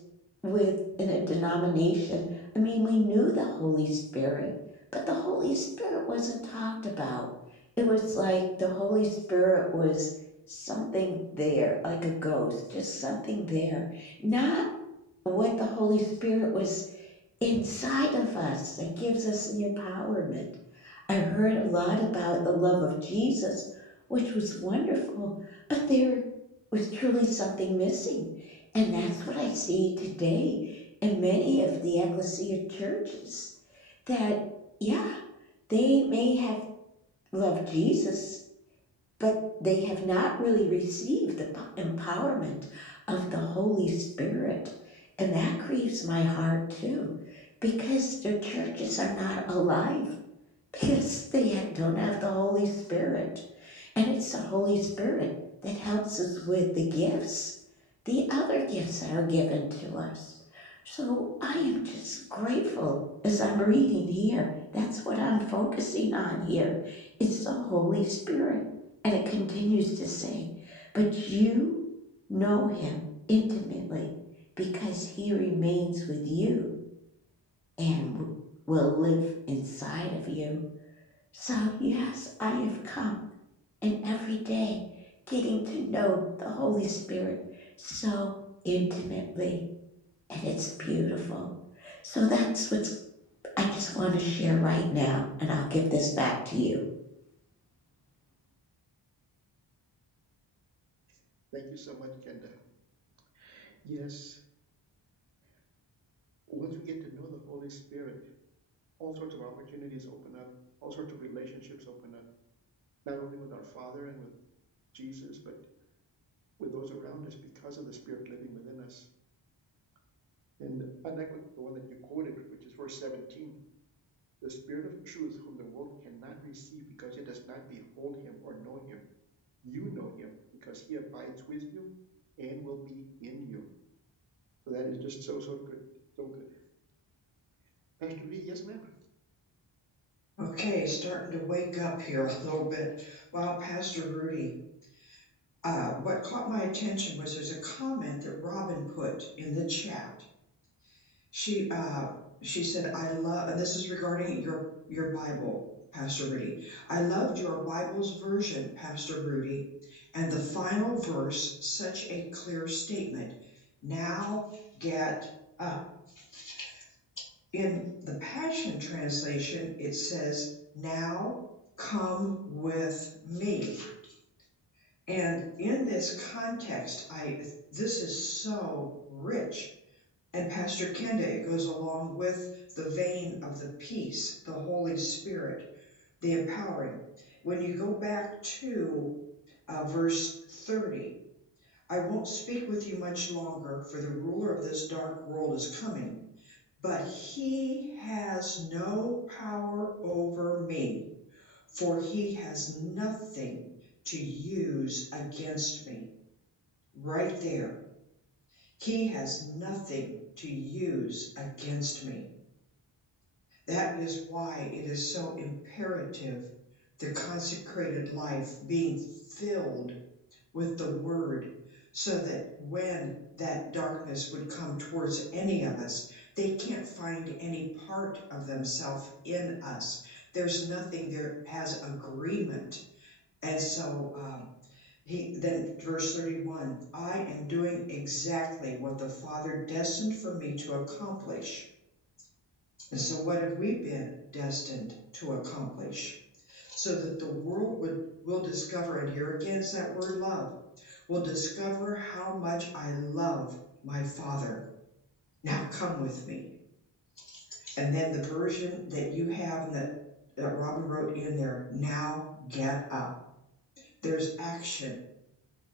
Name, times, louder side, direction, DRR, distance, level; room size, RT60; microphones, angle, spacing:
voice 1, 0.4-4.5 4.9-7.3 7.8-10.1 10.5-14.7 15.3-17.1 17.4-20.5 20.8-26.3 26.7-33.5 33.7-34.4 34.8-35.2 35.7-36.6 37.3-38.4 39.2-50.1 50.7-55.3 55.6-57.5 58.1-63.0 63.2-64.5 64.7-68.6 69.0-71.8 72.3-73.0 73.3-74.1 74.6-76.7 77.8-78.3 78.7-80.6 81.3-83.2 83.8-88.3 88.6-89.6 90.3-91.5 91.8-93.0 93.6-96.8, equal, 5° left, -3 dB, 0.3 m, -29 dB
voice 2, 101.5-102.6 103.3-104.4 106.5-108.2 109.0-110.5 110.8-112.2 113.1-114.3 114.9-115.5 116.6-119.1 120.6-123.6 124.4-129.0 129.6-130.3 130.6-131.9 132.4-133.7 134.7-135.8 136.2-136.5 138.0-138.9, right 3 dB, 85° right, 3 dB, 0.5 m, -42 dB
voice 3, 140.4-144.5 144.9-145.2 145.6-150.1 150.9-151.0 151.3-152.2 152.4-154.6 154.9-155.6 155.9-163.5 163.8-165.3 165.6-165.8 166.1-166.9 167.5-170.5 170.7-171.3 171.8-173.9 175.1-179.7 180.3-185.9 186.2-189.1 189.7-191.1 191.9-201.0 201.3-203.6 204.0-206.0 206.9-207.7 208.5-212.2 213.7-216.4 217.0-220.0 220.5-233.2 233.4-234.4 234.7-241.6 242.9-246.1 246.5-248.0 248.2-250.5 250.8-253.5 253.8-254.6 255.4-256.5 257.2-259.9 260.4-263.1 263.8-264.9, equal, 45° left, -5 dB, 0.7 m, -34 dB
2.2 x 2.2 x 2.5 m, 0.83 s
wide cardioid pair, 85°, 47 cm